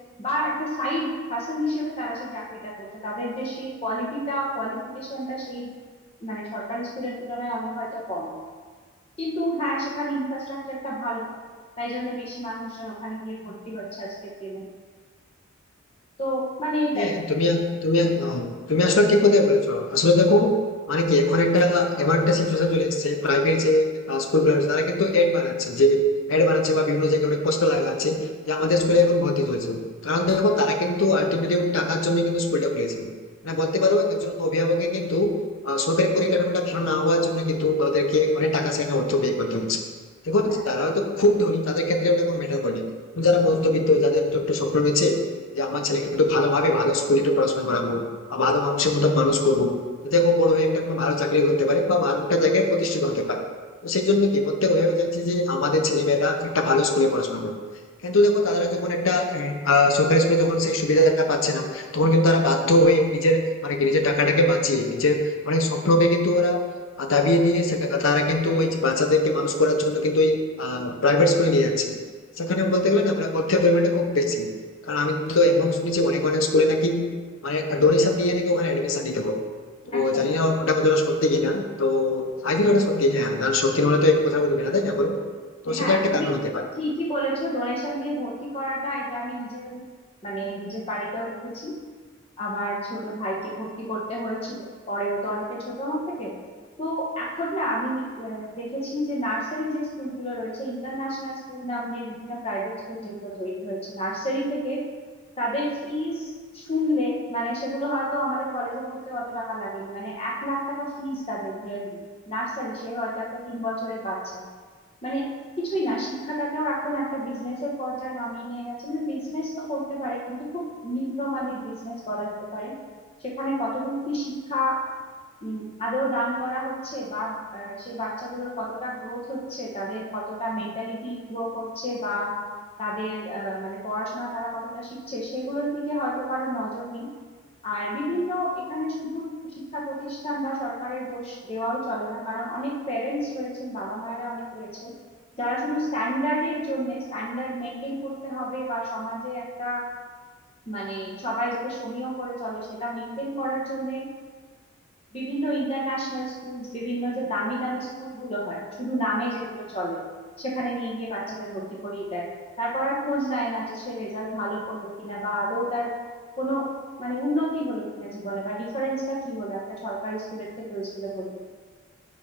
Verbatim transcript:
বা একটা side hustle হিসেবে তারা সেই চাকরিটা করছে, তাদের যে সেই কোয়ালিটিটা কোয়ালিফিকেশনটা সেই মানে সরকারি স্কুলের তুলনায় অনেক হয়তো কম, কিন্তু হ্যাঁ সেখানে ইনফ্রাস্ট্রাকচারটা ভালো, তাই জন্য বেশি মানুষ ওখানে গিয়ে ভর্তি হচ্ছে আজকের দিনে। তো মানে তুমি তুমি তুমি আসলে ঠিক কথা বলেছো। আসলে দেখো মানে কি এখন একটা এমন একটা সিচুয়েশন চলে এসেছে, প্রাইভেট যে স্কুল তারা কিন্তু এড বানাচ্ছে, যে এড বানাচ্ছে বা বিভিন্ন জায়গায় অনেক কষ্ট লাগাচ্ছে যে আমাদের স্কুলে এখন ভর্তি হয়েছে। কারণ দেখো তারা কিন্তু আলটিমেটলি টাকার জন্য কিন্তু স্কুলটা খুলেছে, মানে বলতে পারো একজন অভিভাবকে কিন্তু সরকারি পরিকাঠামোটা ভালো না হওয়ার জন্য কিন্তু তাদেরকে অনেক টাকা সেখানে অর্থ ব্যয় করতে হচ্ছে। দেখুন তারা হয়তো খুব ধনী, তাদের ক্ষেত্রে কোনো ম্যাটার করে, যারা মধ্যবিত্ত যাদের একটু স্বপ্ন রয়েছে যে আমার ছেলেকে একটু ভালোভাবে ভালো স্কুলে একটু পড়াশোনা করাবো বা ভালো মানুষের মতো মানুষ করবো, যাতে ও বড় হয়ে একটা ভালো চাকরি করতে পারে বা ভালো একটা জায়গায় প্রতিষ্ঠিত হতে পারে। তো সেই জন্য কি প্রত্যেক অভিভাবক যাচ্ছে যে আমাদের ছেলেমেয়েরা একটা ভালো স্কুলে পড়াশোনা করবে। কিন্তু দেখো তারা যখন একটা সরকারি স্কুলে যখন সেই সুবিধাটা পাচ্ছে না, তখন কিন্তু তারা বাধ্য হয়ে নিজের মানে কি নিজের টাকাটাকে বাঁচিয়ে নিজের অনেক স্বপ্নকে কিন্তু ওরা দাবিয়ে দিয়ে সেটা তারা কিন্তু ওই বাচ্চাদেরকে মানুষ করার জন্য কিন্তু ওই প্রাইভেট স্কুলে নিয়ে যাচ্ছে। সেখানে বলতে গেলে আমরা অর্থের পরিমাণটা খুব বেশি, কারণ আমি তো এখন শুনেছি অনেক অনেক স্কুলে নাকি মানে ডোনেশন দিয়ে নাকি ওখানে অ্যাডমিশন নিতে হবে। তো জানি না ওটা কতটা সত্যি কিনা, তো আই থিঙ্ক ওটা সত্যি, হ্যাঁ কারণ সত্যি হলে তো এই কথা বলবে না, তাই না? তো সেটা একটা কারণ হতে পারে। ঠিকই বলেছো, ডোনেশন দিয়ে ভর্তি করাটা এটা আমি নিজে মানে নিজের বাড়িতেও দেখেছি। আমার ছোট ভাইকে ভর্তি করতে হয়েছিল, পরে ও তো অনেকটা ছোট আমার থেকে। তো এখন না আমি দেখেছি যে নার্সারি যে স্কুলগুলো রয়েছে, ইন্টারন্যাশনাল স্কুল নামে বিভিন্ন প্রাইভেট স্কুল যেগুলো তৈরি হয়েছে, নার্সারি থেকে তাদের ফিস শুনলে মানে সেগুলো হয়তো আমাদের কলেজের মধ্যে অত টাকা লাগে, মানে এক লাখ টাকা ফিস তাদের নার্সারি, সে হয়তো একটা তিন বছরের বাচ্চা, মানে কিছুই না। শিক্ষাটাকেও এখন একটা বিজনেসের পর্যায়ে নামিয়ে নিয়ে গেছে। বিজনেস তো করতে পারে কিন্তু খুব নিম্নমানের বিজনেস করা যেতে পারে। সেখানে কতটুকু কি শিক্ষা আদৌ দান করা হচ্ছে বা সেই বাচ্চাগুলোর কতটা গ্রোথ হচ্ছে, তাদের কতটা মেন্টালিটি গ্রো করছে বা তাদের মানে পড়াশোনা তারা কতটা শিখছে, সেগুলোর দিকে হয়তো কারো নজর নেই। আর বিভিন্ন এখানে শুধু শিক্ষা প্রতিষ্ঠান বা সরকারের দোষ দেওয়াও চলে না, কারণ অনেক প্যারেন্টস রয়েছেন, বাবা মায়েরা অনেক রয়েছেন যারা শুধু স্ট্যান্ডার্ডের জন্য, স্ট্যান্ডার্ড মেনটেন করতে হবে বা সমাজে একটা মানে সবাই যাতে সমীহ করে চলে সেটা মেনটেন করার জন্য বিভিন্ন ইন্টারন্যাশনাল স্কুল, বিভিন্ন যে দামি দামি স্কুলগুলো হয় শুধু নামে যেগুলো চলে সেখানে নিয়ে গিয়ে বাচ্চাদের ভর্তি করিয়ে দেয়। তারপর আর খোঁজ নেয় না যে সে রেজাল্ট ভালো করবে কিনা বা আদৌ তার কোনো মানে উন্নতি হলো কিনা জীবনে বা ডিফারেন্সটা কি হলো একটা সরকারি স্কুলের থেকে ওই স্কুলে ভর্তি।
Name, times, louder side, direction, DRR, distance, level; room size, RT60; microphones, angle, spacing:
voice 1, 0.2-5.7 6.2-8.3 9.2-11.3 11.8-14.7 16.2-17.2 40.5-40.6 79.8-80.3 85.7-86.3 86.8-89.8 90.2-91.7 92.4-96.3 96.8-104.8 105.4-112.0 112.3-114.4 115.0-115.3 115.6-122.7 123.2-124.8 125.4-132.3 132.8-137.1 137.6-144.9 145.3-149.8 150.6-154.1 155.1-160.0 160.4-162.3 162.6-165.9 166.4-166.7 167.0-171.4, equal, 30° left, -3 dB, 1.5 m, -30 dB
voice 2, 16.9-33.1 33.4-39.8 40.2-42.9 43.2-45.3 45.5-53.4 53.8-57.6 58.0-66.7 67.0-72.0 72.4-74.5 74.8-77.1 77.4-79.4 79.9-85.2 85.6-86.6, left 2 dB, 90° left, 4 dB, 0.8 m, -21 dB
6.9 x 5.0 x 5.5 m, 1.5 s
head